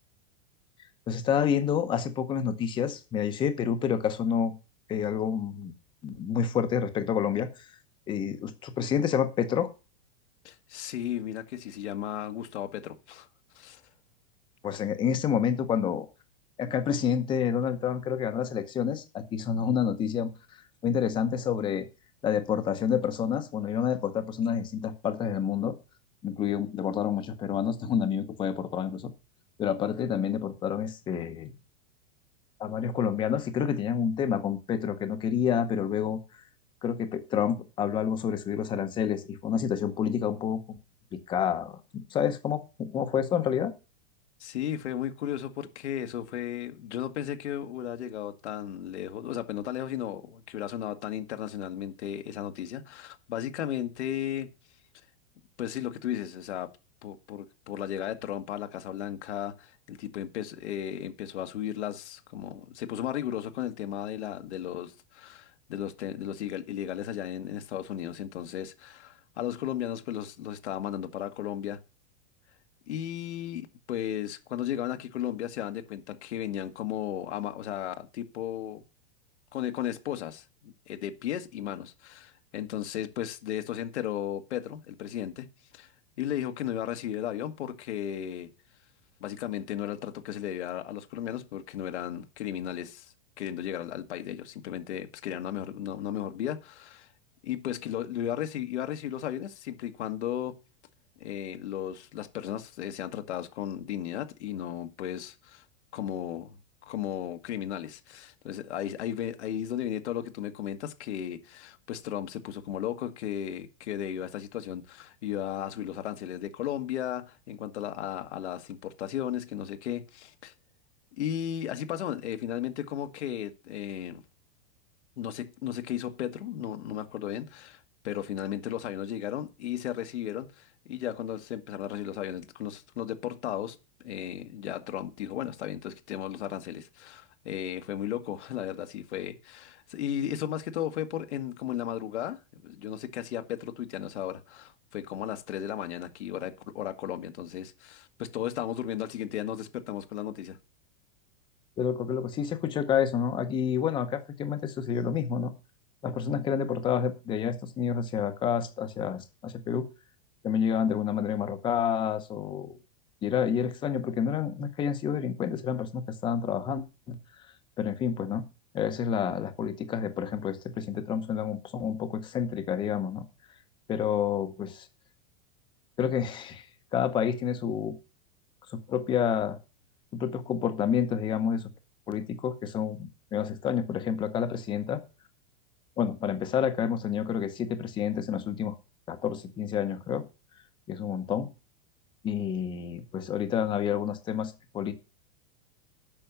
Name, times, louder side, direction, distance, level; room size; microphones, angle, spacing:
voice 1, 1.1-4.6 4.9-5.7 6.0-7.7 8.1-9.7 14.6-16.1 16.6-21.9 22.2-25.7 26.2-29.1 29.6-31.5 32.6-36.4 36.8-40.8 41.1-43.8 151.8-155.5 156.0-159.9 160.4-162.8 163.2-167.2 167.8-168.5 168.7-173.2 173.9-174.9 176.0-176.7 176.9-178.0 178.7-179.6 180.1-181.7 182.1-185.0 186.0-188.7 189.1-190.2 190.9-191.5 192.2-194.9, left 8 dB, 15° left, 0.8 m, -29 dB
voice 2, 10.4-13.3 13.5-13.8 44.4-54.5 55.6-56.7 57.0-71.8 72.9-78.8 79.5-85.9 86.2-88.5 89.2-97.1 97.4-100.5 101.2-105.6 105.9-106.6 106.9-120.5 121.2-124.2 125.2-133.8 134.0-150.6, left 11 dB, 85° left, 1.6 m, -35 dB
8.8 x 6.1 x 7.0 m
supercardioid pair, 175°, 33 cm